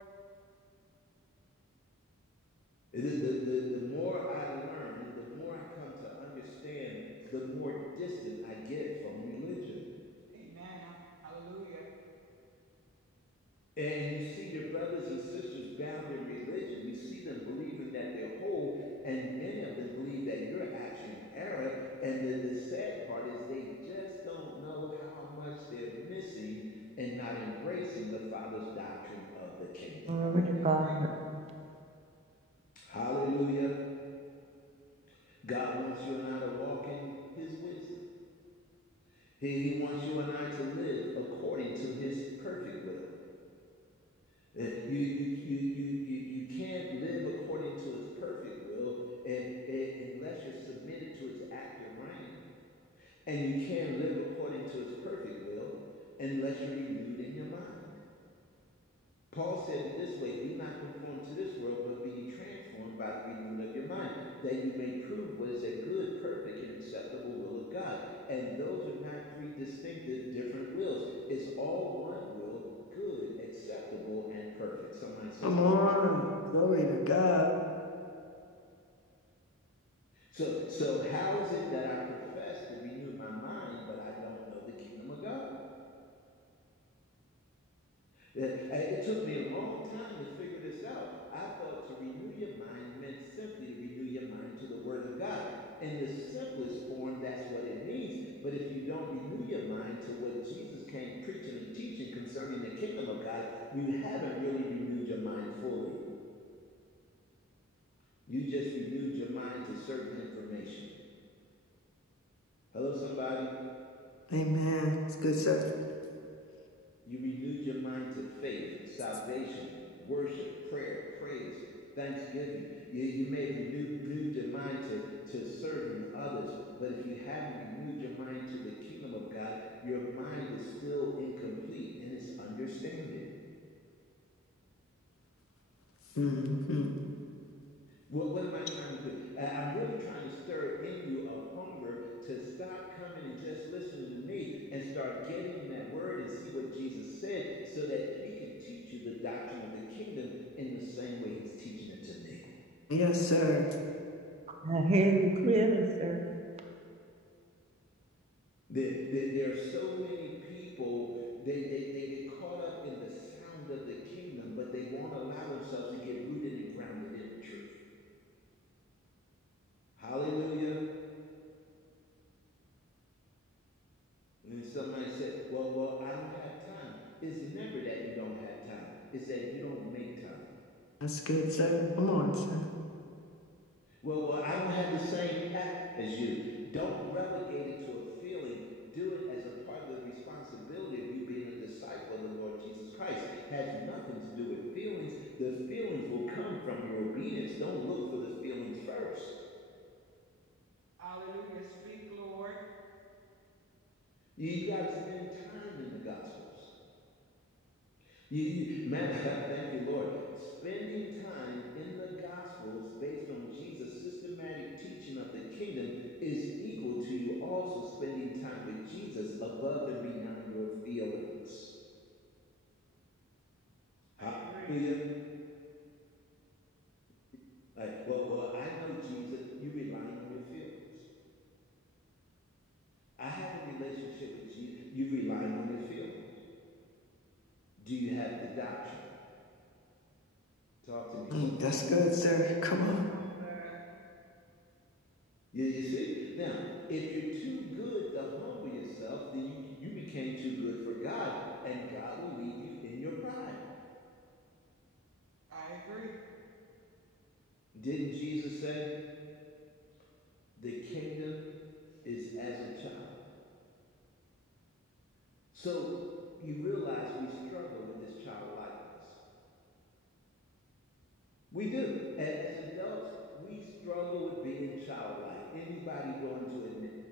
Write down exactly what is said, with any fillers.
The, the, the, the more I learn, the more I come to understand, the more distant I get from religion. Amen. Hallelujah. And you see your brothers and sisters bound in religion. You see them believing that they're whole, and many of them believe that you're actually in error. And the, the sad part is they just don't know how much they're missing and not embracing the Father's doctrine of the kingdom. Glory to God. Hallelujah. God wants you and I to walk in his wisdom. He, he wants you and I to live according to his perfect will. You, you, you, you, you can't live according to his perfect will and, and, unless you're submitted to his active reign. And you can't live according to his perfect will unless you're renewed in your mind. Paul said it this way, do not conform to this world, but be transformed by the renewing of your mind, that you may prove what is a good, perfect, and acceptable will of God. And those are not three distinctive different wills. It's all one will, good, acceptable, and perfect. Somebody say, come on, glory to God. So, so how is it that I profess to renew my mind, but I don't know the kingdom of God? It took me a long time to figure this out. I thought to renew your mind meant simply to renew your mind to the Word of God. In the simplest form, that's what it means. But if you don't renew your mind to what Jesus came preaching and teaching concerning the kingdom of God, you haven't really renewed your mind fully. You just renewed your mind to certain information. Hello, somebody? Amen. It's good stuff. You renewed your mind to faith, salvation, worship, prayer, praise, thanksgiving. You, you may have renewed, renewed your mind to, to serving others, but if you haven't renewed your mind to the kingdom of God, your mind is still incomplete in its understanding. Mm-hmm. Well, what am I trying to do? I'm really trying to stir in you a hunger to stop coming and just listening to me and start getting in that word and see what Jesus said so that he can teach you the doctrine of the kingdom in the same way he's teaching it to me. Yes, sir. I hear you clearly, sir. There, there, there are so many people, they, they, they get caught up in the sound of the kingdom, but they won't allow themselves to get rooted and grounded in the truth. Hallelujah. And somebody said, well, well, I don't have time. It's never that you don't have time. It's that you don't make time. That's good, sir. Come on, sir. Well, well, I don't have the same path as you. Don't relegate it to a feeling. Do it as a part of the responsibility of you being a disciple of the Lord Jesus Christ. It has nothing to do with feelings. The feelings will come from your obedience. Don't look for the feelings first. Hallelujah. Speak, Lord. You got to spend time in the Gospels. You, you, man, thank you, Lord. Spending time in the Gospels based on Jesus' systematic teaching of the kingdom is equal to you also spending time with Jesus above and beyond your feelings. Hallelujah. Like, well, well, I know Jesus. You rely on your feelings. I have a relationship with you. You rely on your feelings. Do you have the doctrine? Talk to me. Mm, that's good, sir. Come on. You, you see? Now, if you're too good to humble yourself, then you, you became too good for God, and God will leave you in your pride. I agree. Didn't Jesus say, the kingdom is as a child? So you realize we struggle with this childlikeness. We do. As adults, we struggle with being childlike. Anybody going to admit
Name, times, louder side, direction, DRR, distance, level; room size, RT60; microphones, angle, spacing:
voice 1, 2.9-7.0 7.2-9.9 13.8-30.1 32.8-33.8 35.2-38.0 39.1-43.1 44.5-48.9 49.2-52.4 53.0-55.7 56.2-57.9 59.3-72.6 72.9-76.1 80.1-85.6 88.1-95.4 95.8-106.0 108.3-110.9 112.7-113.5 117.1-119.7 120.0-121.6 122.0-133.3 138.1-150.3 150.6-152.5 158.7-167.6 170.0-170.8 174.4-177.0 177.2-180.5 184.0-185.7 186.0-188.6 188.9-199.3 204.4-206.7 208.1-221.7 224.2-224.3 224.7-225.0 227.8-231.0 233.2-236.2 237.8-239.0 240.8-241.7 245.5-246.6 246.9-253.6 257.7-258.9 260.6-261.4 262.0-263.2 265.5-265.9 266.4-269.1 271.5-276.9, left 1 dB, 40° left, -2 dB, 0.5 m, -38 dB
voice 2, 10.3-11.0 11.2-11.9 30.2-31.0 184.2-184.6 184.9-185.0 185.3-185.8 201.0-202.6 224.2-224.7 243.1-243.8 255.5-256.2, right 3 dB, 80° right, -2 dB, 0.6 m, -46 dB
voice 3, 30.1-31.1 154.6-156.2, right 2 dB, 30° right, 4 dB, 0.5 m, -27 dB
voice 4, 75.4-77.5 114.3-115.7 136.2-137.0 152.9-153.8 181.0-182.7 241.3-243.0, left 2 dB, 80° left, 3 dB, 0.7 m, -29 dB
5.7 x 5.0 x 4.7 m, 2.5 s
head